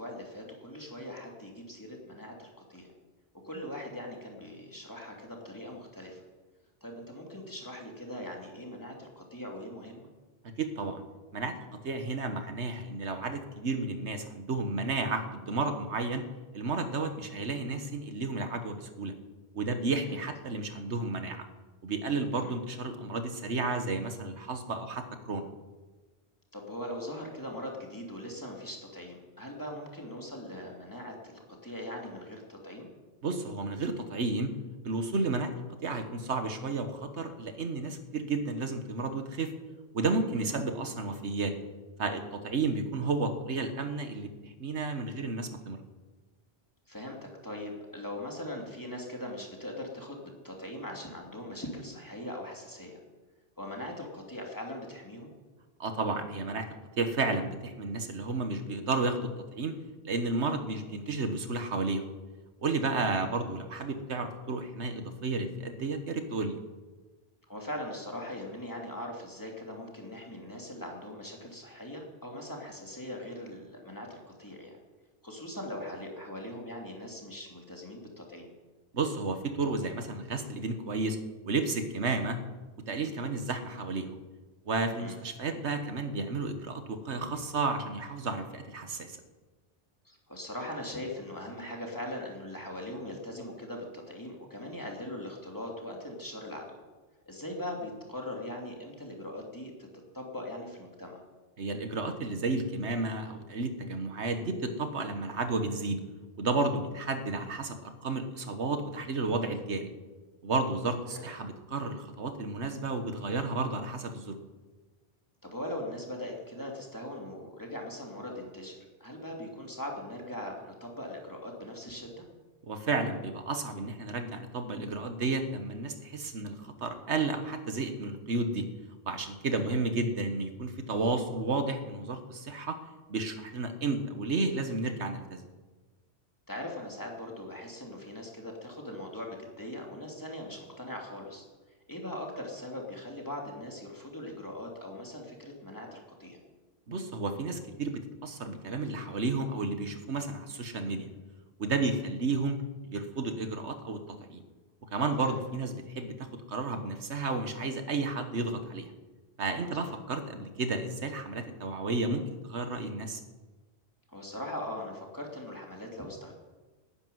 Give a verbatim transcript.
اللي فات وكل شوية حد يجيب سيرة مناعة القطيع، وكل واحد يعني كان بيشرحها كده بطريقة مختلفة. طيب انت ممكن تشرح لي كده يعني ايه مناعة القطيع وليه مهمة؟ أكيد طبعًا، مناعة القطيع هنا معناها إن لو عدد كبير من الناس عندهم مناعة ضد مرض معين، المرض دوّة مش هيلاقي ناس ينقل ليهم العدوى بسهولة، وده بيحمي حتى اللي مش عندهم مناعة، وبيقلل برضه انتشار الأمراض السريعة زي مثلًا الحصبة أو حتى كورونا. طب هو لو ظهر كده مرض جديد ولسه مفيش تطعيم، هل بقى ممكن نوصل لمناعة القطيع يعني من غير التطعيم؟ بُص، هو من غير تطعيم الوصول لمناعة القطيع هيكون صعب شوية وخطر، لإن ناس كتير جدًا لازم تمرض وتخف، وده ممكن يسبب أصلًا وفيات، فالتطعيم بيكون هو الطريقة الآمنة اللي بتحمينا من غير الناس ما تمرض. فهمتك. طيب لو مثلا في ناس كده مش بتقدر تاخد بالتطعيم عشان عندهم مشاكل صحية أو حساسية، هو مناعة القطيع فعلا بتحميهم؟ آه طبعًا، هي مناعة القطيع فعلًا بتحمي الناس اللي هم مش بيقدروا ياخدوا التطعيم، لإن المرض مش بينتشر بسهولة حواليهم. قُل لي بقى برضه لو حابب تعرف طرق حماية إضافية للفئات ديّة يا ريت تقول لي. هو فعلا الصراحة يهمني يعني أعرف إزاي كده ممكن نحمي الناس اللي عندهم مشاكل صحية أو مثلا حساسية غير ال- مناعة القطيع يعني، خصوصا لو حالي- حواليهم يعني ناس مش ملتزمين بالتطعيم. بُص، هو في طرق زي مثلًا غسل الإيدين كويس ولبس الكمامة وتقليل كمان الزحمة حواليهم، وفي مم. المستشفيات بقى كمان بيعملوا إجراءات وقاية خاصة عشان يحافظوا على الفئات الحساسة. هو الصراحة أنا شايف إنه أهم حاجة فعلا إنه اللي حواليهم يلتزموا كده بالتطعيم وكمان يقللوا الاختلاط وقت انتشار العدوى. إزاي بقى بيتقرر يعني إمتى الإجراءات دي تتطبق يعني في المجتمع؟ هي الإجراءات اللي زي الكمامة أو تقليل التجمعات دي بتطبق لما العدوى بتزيد، وده برضه بيتحدد على حسب أرقام الإصابات وتحليل الوضع الجاري، وبرضه وزارة تمام. الصحة بتقرر الخطوات المناسبة وبتغيرها برضه على حسب الظروف. طب هو لو الناس بدأت كده تستهون ورجع مثلا المرض ينتشر، هل بقى بيكون صعب إن نرجع نطبق الإجراءات بنفس الشدة؟ وفعلا بيبقى أصعب إن إحنا نرجع نطبق الإجراءات ديت لما الناس تحس إن الخطر قل أو حتى زهقت من القيود دي، وعشان كده مهم جدا إن يكون في تواصل واضح من وزارة الصحة بيشرح لنا إمتى وليه لازم نرجع نلتزم. تعرف أنا ساعات برضه بحس إنه في ناس كده بتاخد الموضوع بجدية وناس تانية مش مقتنعة خالص. إيه بقى أكتر سبب بيخلي بعض الناس يرفضوا الإجراءات أو مثلا فكرة مناعة القطيع؟ بُص، هو في ناس كتير بتتأثّر بكلام اللي حواليهم أو اللي بيشوفوه مثلًا على السوشيال ميديا، وده بيخلّيهم يرفضوا الإجراءات أو التطعيم، وكمان برضه في ناس بتحب تاخد قرارها بنفسها ومش عايزة أي حد يضغط عليها، فأنت بقى صح. فكّرت قبل كده إزاي الحملات التوعوية ممكن تغيّر رأي الناس؟ هو الصراحة اه أنا فكرت إنه الحملات لو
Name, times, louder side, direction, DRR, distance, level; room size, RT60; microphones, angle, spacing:
voice 1, 0.0-2.9 3.4-6.2 6.8-10.1 20.1-20.2 22.4-22.5 26.5-32.9 46.9-53.0 53.6-55.3 62.9-63.0 67.5-74.8 75.2-78.5 85.0-85.2 90.0-96.8 97.3-99.9 100.1-101.2 111.1-111.3 115.4-122.2 129.6-129.8 136.5-146.4 155.2-155.4 159.8-159.9 164.1-166.4, left 1 dB, 15° left, -1 dB, 2.8 m, -40 dB
voice 2, 10.6-11.0 11.3-11.5 11.8-16.3 16.5-19.1 19.5-21.5 21.8-25.5 33.2-34.5 34.8-35.5 35.8-39.5 39.9-41.5 42.0-45.8 55.8-56.7 57.0-59.3 59.6-59.7 60.0-62.1 62.6-66.6 78.9-81.2 81.4-82.4 82.9-84.2 84.6-89.2 101.6-106.0 106.4-109.9 110.4-114.4 122.6-128.7 129.1-132.8 133.1-135.4 146.9-151.1 151.6-152.6 152.9-154.4 154.9-158.9 159.4-163.2, right 3 dB, 85° right, 7 dB, 1.6 m, -32 dB
12.5 x 9.9 x 9.4 m, 1.3 s
omnidirectional pair, 1.1 m